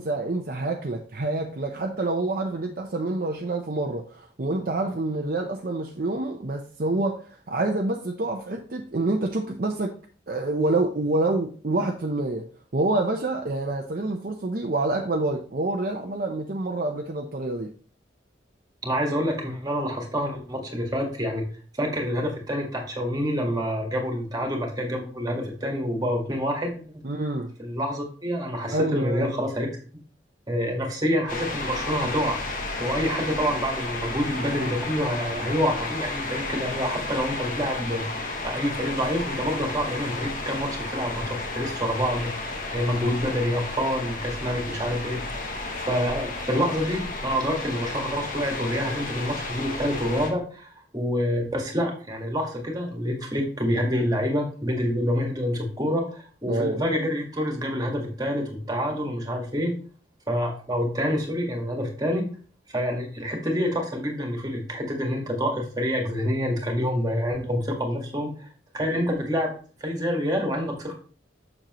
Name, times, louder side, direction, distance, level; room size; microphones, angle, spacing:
voice 1, 0.0-10.0 10.3-12.4 12.7-17.7 27.0-27.5 28.7-29.3 56.5-56.8, right 2 dB, 50° right, 0.7 m, -27 dB
voice 2, 18.8-21.5 21.7-27.0 27.6-29.7 30.5-32.4 32.8-45.2 45.5-59.7 60.3-62.3 62.7-68.5 68.7-69.5 69.8-70.9, equal, 20° right, 1.8 m, -27 dB
sound 1, 31.3-50.3, left 2 dB, 45° left, 1.2 m, -32 dB
7.4 x 6.5 x 3.0 m
head